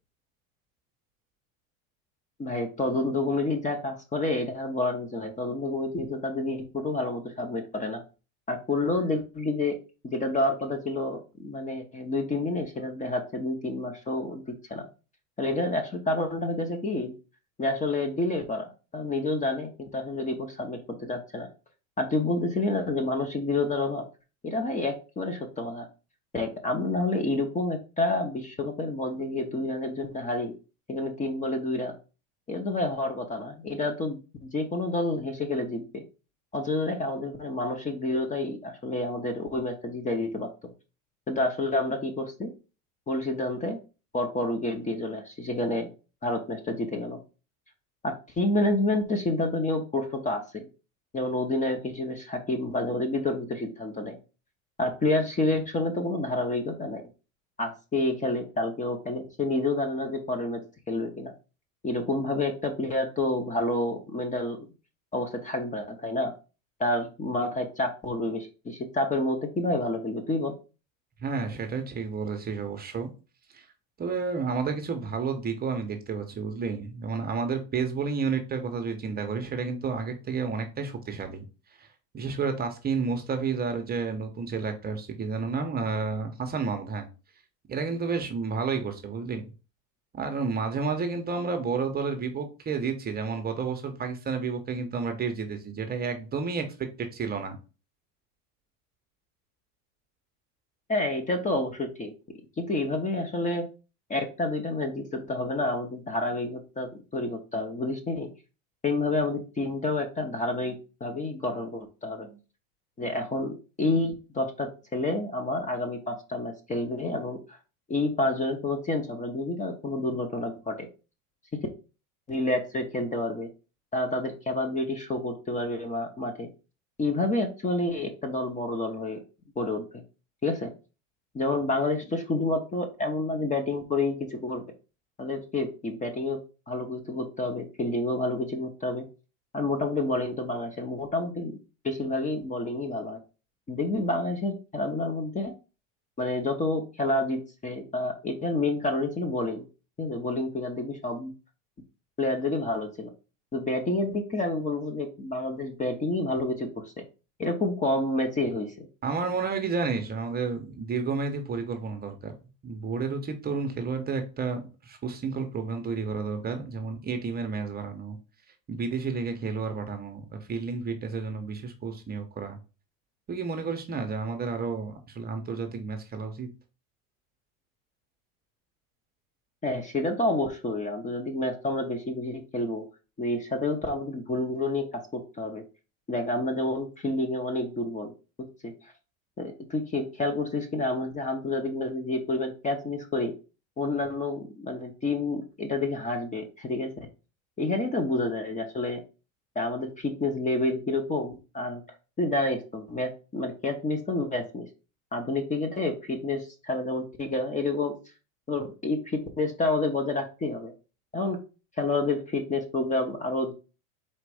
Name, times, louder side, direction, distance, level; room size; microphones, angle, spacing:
voice 1, 2.4-8.0 8.5-9.7 10.0-14.4 14.7-14.9 15.4-17.1 17.6-21.5 22.0-24.0 24.4-25.9 26.3-30.5 30.9-32.0 32.5-36.0 36.5-40.5 41.3-42.5 43.1-43.8 44.1-45.9 46.2-47.2 48.0-50.7 51.1-54.2 54.8-57.0 57.6-60.6 60.9-61.3 61.8-64.6 65.1-66.3 66.8-70.5 100.9-102.1 102.6-103.6 104.1-108.3 108.8-112.3 113.0-117.6 117.9-120.9 122.3-123.5 123.9-126.5 127.0-129.2 129.6-130.0 130.4-130.7 131.3-134.6 135.2-136.4 136.7-139.0 139.5-141.6 141.8-143.2 143.7-145.5 146.2-149.6 150.0-151.3 152.2-153.1 153.5-156.7 157.4-158.9 179.6-182.8 183.2-185.6 186.1-188.1 188.6-188.9 189.4-193.3 193.8-196.9 197.6-199.0 199.6-201.8 202.2-204.7 205.1-207.9 208.5-210.7 211.1-211.4 211.8-213.5, left 2 dB, 20° left, 0.7 m, -29 dB
voice 2, 71.2-73.1 73.5-73.7 74.0-81.5 81.8-81.9 82.1-87.1 87.7-89.4 90.2-96.6 97.0-97.6 159.0-162.3 162.6-168.2 168.7-172.6 173.3-176.5, right 5 dB, 25° right, 0.8 m, -31 dB
4.2 x 2.5 x 4.7 m
supercardioid pair, 115°, 41 cm